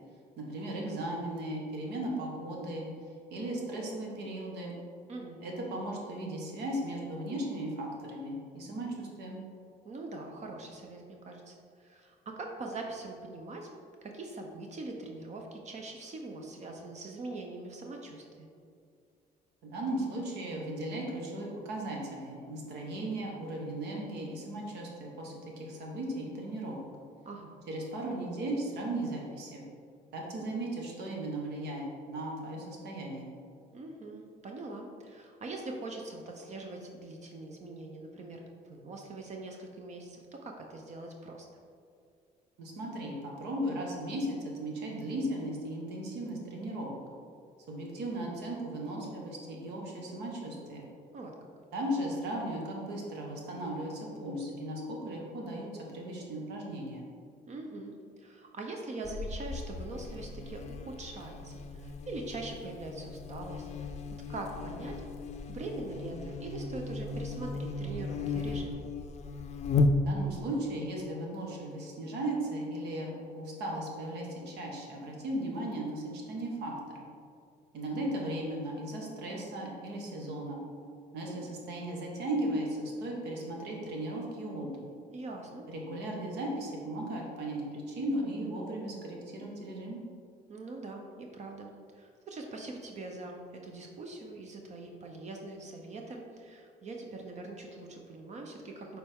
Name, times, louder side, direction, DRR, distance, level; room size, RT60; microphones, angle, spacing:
voice 1, 0.4-2.9 3.3-4.7 5.4-9.4 19.6-26.9 27.7-29.6 30.1-33.3 42.6-47.0 47.7-50.9 51.7-57.1 70.0-77.0 77.7-80.6 81.1-84.8 85.7-90.0, right 1 dB, 80° right, -1 dB, 1.4 m, -36 dB
voice 2, 5.1-5.4 9.8-13.7 14.0-18.5 27.2-27.5 33.7-38.4 38.7-41.5 51.1-51.3 57.5-63.9 64.3-65.0 65.5-68.8 85.1-85.6 90.5-91.7 92.0-99.0, right 2 dB, 45° right, 2 dB, 0.7 m, -42 dB
Buzz, 59.0-70.4, left 3 dB, 40° left, 0.5 m, -35 dB
6.7 x 4.4 x 3.6 m, 2.3 s
cardioid pair, 110°, 17 cm